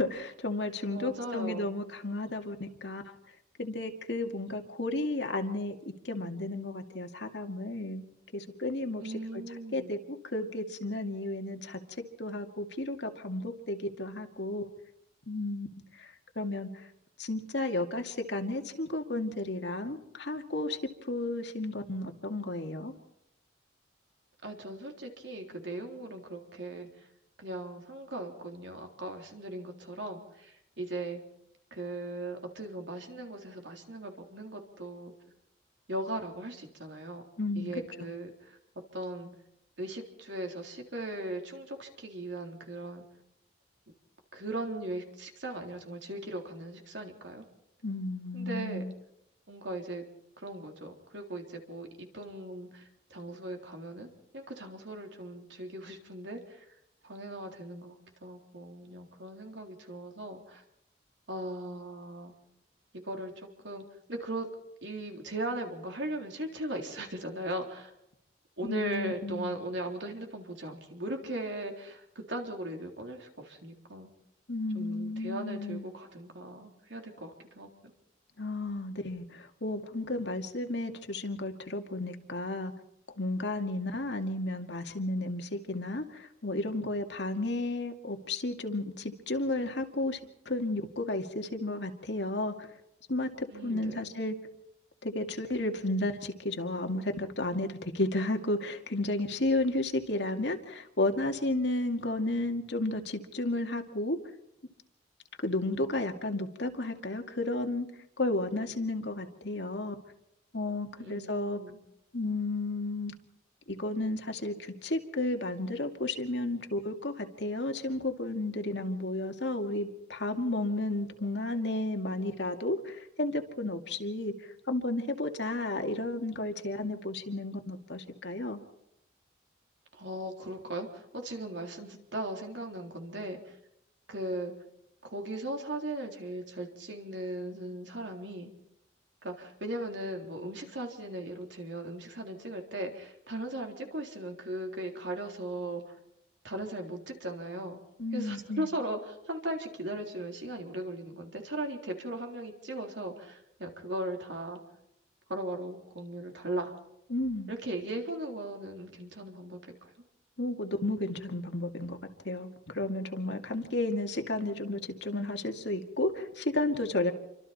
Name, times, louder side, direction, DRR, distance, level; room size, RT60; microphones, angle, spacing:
voice 1, 0.0-3.2 3.6-5.8 6.0-8.0 8.3-9.4 9.7-11.8 12.2-14.7 15.3-15.7 15.9-16.9 17.2-20.8 21.1-22.9 37.4-37.8 47.8-48.9 68.6-69.6 74.5-75.9 78.4-82.7 83.1-90.2 90.5-92.7 93.1-94.4 95.0-104.2 105.4-107.9 108.2-110.0 110.5-111.6 112.1-113.1 113.7-128.6 148.0-148.7 157.1-157.5 160.4-162.0 162.2-167.1, left 2 dB, 70° left, 4 dB, 2.3 m, -33 dB
voice 2, 0.9-1.8 9.0-10.0 24.4-26.9 27.4-31.2 31.7-35.1 35.9-37.2 37.6-38.6 38.9-39.3 39.8-43.0 44.3-47.4 48.3-48.8 49.5-50.0 50.4-56.6 57.0-57.9 58.2-60.6 61.3-62.3 62.9-64.5 64.8-67.9 68.6-74.1 74.7-77.9 93.5-94.1 111.0-111.8 129.9-133.6 134.1-134.5 135.0-138.5 139.2-145.9 146.4-147.8 148.1-154.6 155.3-156.7 157.5-159.9, right 1 dB, 75° right, 3 dB, 3.7 m, -38 dB
28.0 x 25.0 x 4.4 m, 0.81 s
head